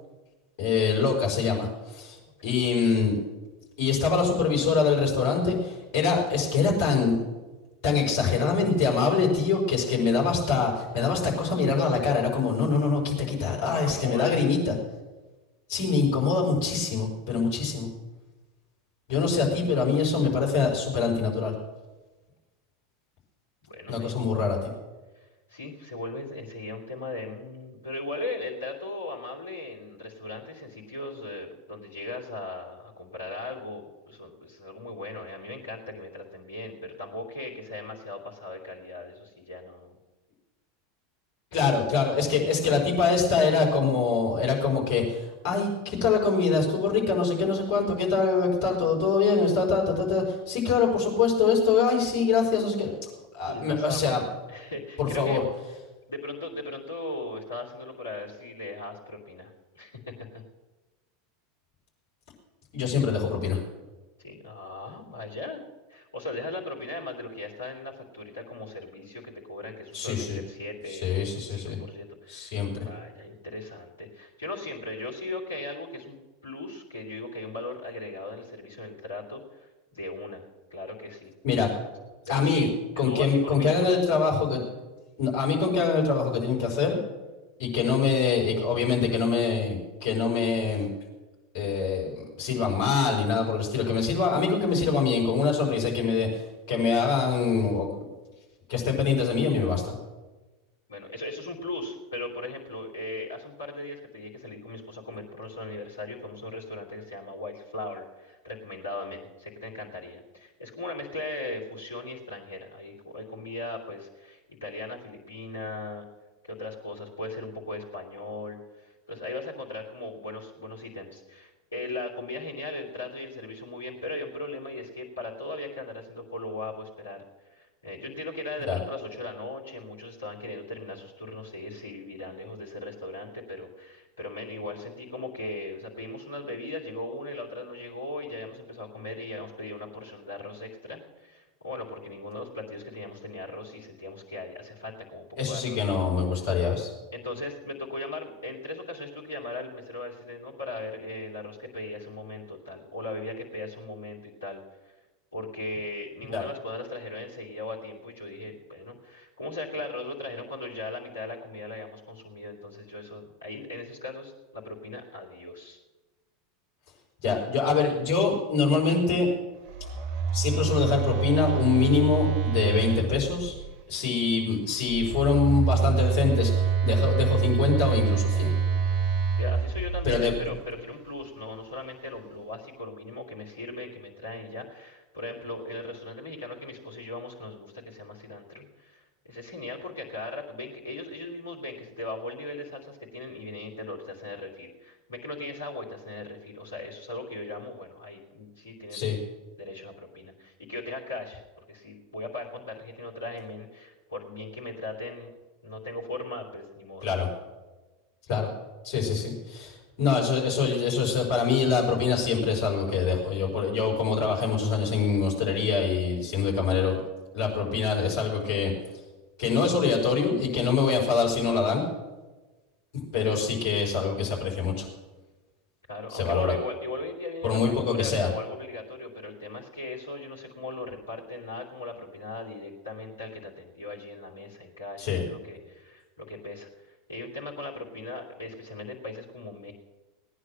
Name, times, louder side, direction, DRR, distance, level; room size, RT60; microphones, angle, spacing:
voice 1, 0.6-2.2 2.4-3.2 3.8-7.2 7.8-14.8 15.7-17.9 19.1-21.5 23.9-24.6 41.5-52.9 53.3-54.2 55.0-55.4 62.7-63.6 69.9-70.4 70.9-71.8 72.3-72.9 81.4-81.7 82.3-82.7 83.0-84.6 85.2-87.0 87.6-90.9 91.5-96.3 96.7-97.9 98.7-99.9 128.7-128.8 145.4-146.9 156.3-156.4 167.2-169.3 170.3-173.5 173.9-178.5 180.0-180.3 198.9-199.2 207.0-207.3 208.3-208.5 208.8-217.0 217.3-218.7 219.4-221.8 222.9-224.9 226.1-226.5 227.4-228.3 235.0-235.2, left 5 dB, 50° left, -1 dB, 5.2 m, -24 dB
voice 2, 13.7-14.6 23.6-24.2 25.5-40.0 53.5-54.1 54.5-55.5 56.1-60.0 60.3-60.4 64.2-65.6 65.9-71.2 71.5-81.3 82.3-82.7 82.9-84.0 100.9-116.0 116.4-127.2 127.5-145.9 147.1-154.6 155.3-165.8 179.4-199.1 199.6-201.4 201.7-205.3 205.6-207.1 225.9-239.7, left 2 dB, 75° left, -3 dB, 3.0 m, -38 dB
Telephone, 169.7-173.7 174.9-180.6, right 6 dB, 45° right, 1.3 m, -26 dB
18.5 x 9.9 x 6.5 m, 1.2 s
figure-of-eight pair, 85°, 0 cm